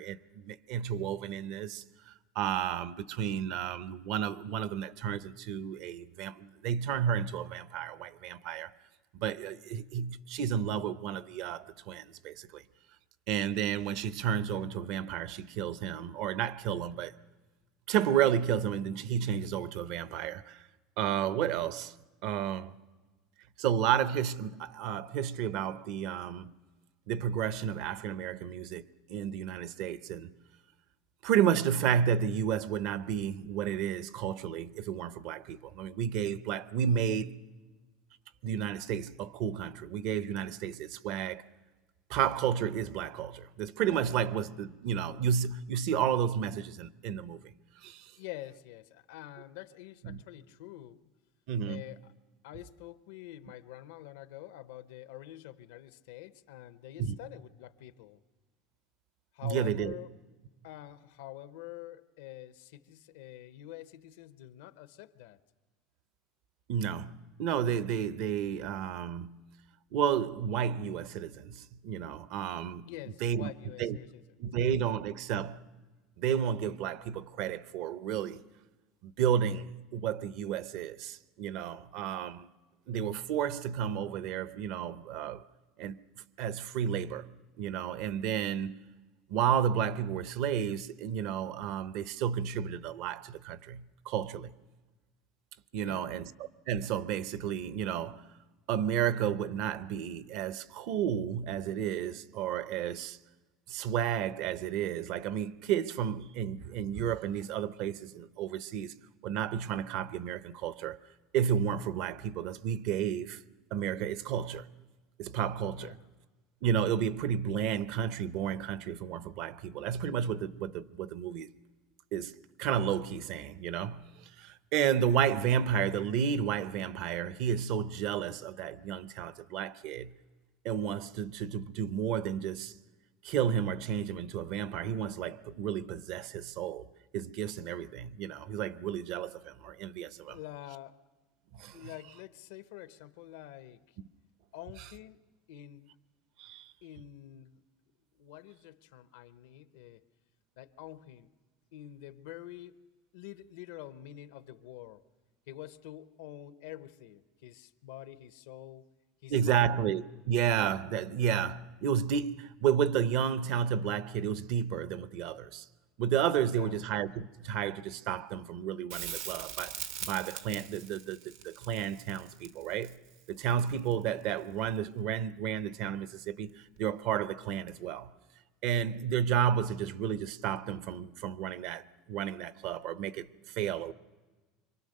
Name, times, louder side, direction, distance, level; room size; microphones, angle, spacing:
voice 1, 0.0-8.7 9.1-12.6 13.3-17.1 17.9-20.7 21.0-21.9 22.2-22.7 23.6-26.5 27.1-30.3 31.2-37.4 38.4-41.4 42.1-47.4 47.8-48.1 50.0-50.2 51.5-51.8 57.0-57.1 59.4-60.0 66.7-69.3 69.9-72.9 73.2-73.5 73.8-74.0 74.4-75.6 76.2-78.4 79.0-82.5 82.9-85.4 85.8-86.0 86.4-87.3 87.6-88.8 89.3-94.5 95.7-98.2 98.7-103.2 103.7-108.9 109.2-111.0 111.3-113.4 113.7-114.7 115.2-115.9 116.6-121.5 122.1-124.1 124.4-130.2 130.6-132.7 133.2-136.9 137.1-140.4 141.5-141.9 146.4-146.7 159.3-165.6 166.0-173.0 173.3-178.1 178.6-183.9, right 8 dB, 65° right, 0.7 m, -32 dB
voice 2, 48.2-51.1 51.6-52.1 52.4-58.2 59.3-60.1 60.6-65.4 72.8-74.2 95.7-96.2 115.8-116.1 140.3-141.0 141.7-144.0 144.5-145.2 145.5-145.9 146.8-147.6 148.1-150.0 150.6-151.3 151.7-152.8 153.1-155.0 155.5-158.9 159.2-159.8 166.5-166.9, left 14 dB, 90° left, 0.8 m, -47 dB
Crackle, 168.9-174.0 176.8-176.9, right 10 dB, 85° right, 1.3 m, -42 dB
26.0 x 23.5 x 6.6 m
supercardioid pair, 135°, 0 cm